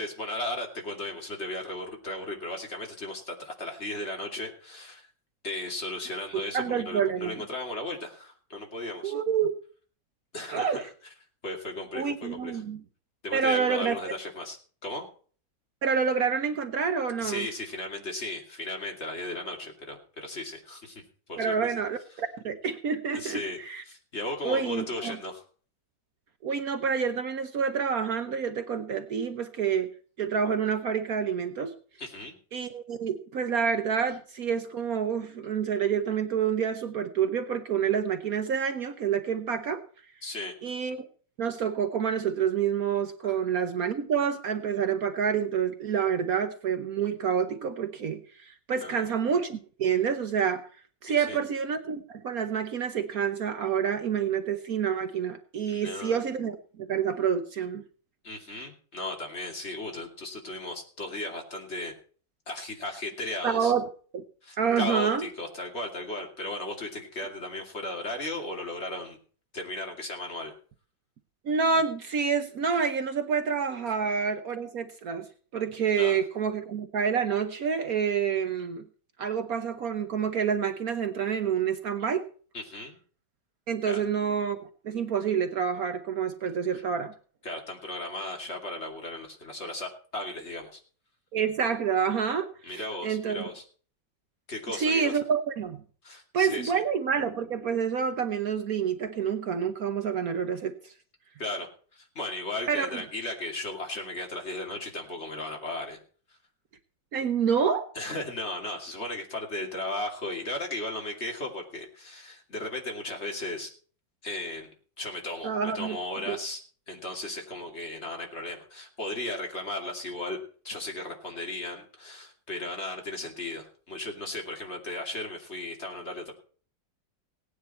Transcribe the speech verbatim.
Es- Bueno, ahora, ahora te cuento bien, porque si no te voy a reaburrir, reaburrir, pero básicamente estuvimos hasta, hasta las diez de la noche eh, solucionando eso Buscando porque el no le, no le problema. encontrábamos la vuelta. No, no podíamos. Fue, fue complejo, Uy, fue no. complejo. Después te Pero voy a lo contar algunos lograste, detalles más. ¿Cómo? pero lo lograron encontrar o Sí, no. sí, finalmente sí, finalmente a las diez de la noche, pero, pero sí, sí, por Pero suerte sí. bueno, lo lograste. Sí. ¿Y a vos cómo, cómo te Uy, estuvo no. yendo? Uy, no, pero ayer también estuve trabajando, yo te conté a ti, pues que yo trabajo en una fábrica de alimentos Ujú. y pues la verdad sí es como, uf, en serio, ayer también tuve un día súper turbio porque una de las máquinas se dañó, que es la que empaca, Sí. y nos tocó como a nosotros mismos con las manitos a empezar a empacar, entonces la verdad fue muy caótico porque pues cansa Ah, mucho, ¿entiendes? O sea, si y de por sí. sí uno con las máquinas se cansa, ahora imagínate sin la máquina y sí o No. sí tenemos que sacar esa producción. Ujú. No, también, sí. Uh, tu- tu- tuvimos dos días bastante agi- ajetreados, Caótico. Ajá. caóticos, tal cual, tal cual. Pero bueno, ¿vos tuviste que quedarte también fuera de horario o lo lograron terminar aunque sea manual? No, sí es, no, ahí no se puede trabajar horas extras, Claro. porque como que como cae la noche, eh, algo pasa con, como que las máquinas entran en un stand-by, Ujú. entonces Claro. no, es imposible trabajar como después de cierta hora. Claro, están programadas ya para laburar en, los- en las horas há- hábiles, digamos. Exacto, ajá. Mirá vos, mirá Entonces, vos. Qué cosa, qué sí, eso es cosa. lo bueno. Sí, Pues bueno sí. y malo, porque pues eso también nos limita que nunca, nunca vamos a ganar horas extras. Claro. Bueno, igual Pero, quedate tranquila que yo ayer me quedé hasta las diez de la noche y tampoco me lo van a pagar, ¿eh? ay, ¿no? No, no, se supone que es parte del trabajo y la verdad que igual no me quejo porque de repente muchas veces eh, yo me tomo, me Trabajar tomo mucho. horas, entonces es como que no, no hay problema. Podría reclamarlas igual, yo sé que responderían, pero nada, no tiene sentido. Yo no sé, por ejemplo, antes de ayer me fui, estaba en horario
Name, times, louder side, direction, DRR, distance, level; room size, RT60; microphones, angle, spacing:
voice 1, 0.0-5.1 5.4-9.1 10.3-10.8 11.4-12.6 13.2-15.1 17.2-21.0 21.3-21.7 23.1-23.6 23.9-25.4 32.0-32.3 40.2-40.5 43.2-43.4 48.8-49.1 51.2-51.4 55.7-56.2 58.2-61.9 62.5-63.7 64.4-69.2 69.5-70.5 76.0-76.2 82.5-83.0 83.9-84.0 86.7-86.8 87.4-90.8 92.6-93.6 94.5-95.1 96.0-96.8 101.4-106.0 107.9-113.7 114.2-114.7 115.0-115.5 115.7-116.6 116.9-120.4 120.6-126.3, left 1 dB, 35° left, 2 dB, 2.9 m, -36 dB
voice 2, 6.5-7.4 9.0-9.5 10.5-10.9 11.9-12.8 13.3-14.0 15.8-17.5 21.4-23.8 24.4-25.2 26.4-29.9 30.2-31.7 32.5-39.8 40.6-41.1 41.4-50.7 51.0-57.8 63.4-64.2 64.6-65.3 71.4-75.3 75.5-78.9 79.2-82.3 83.7-84.6 84.8-87.1 91.3-93.4 94.7-95.8 96.3-100.9 102.7-103.0 107.1-107.9 115.4-116.0 116.3-116.4, right 7 dB, 60° right, 8 dB, 1.3 m, -28 dB
18.0 x 9.7 x 4.3 m, 0.43 s
omnidirectional pair, 1.9 m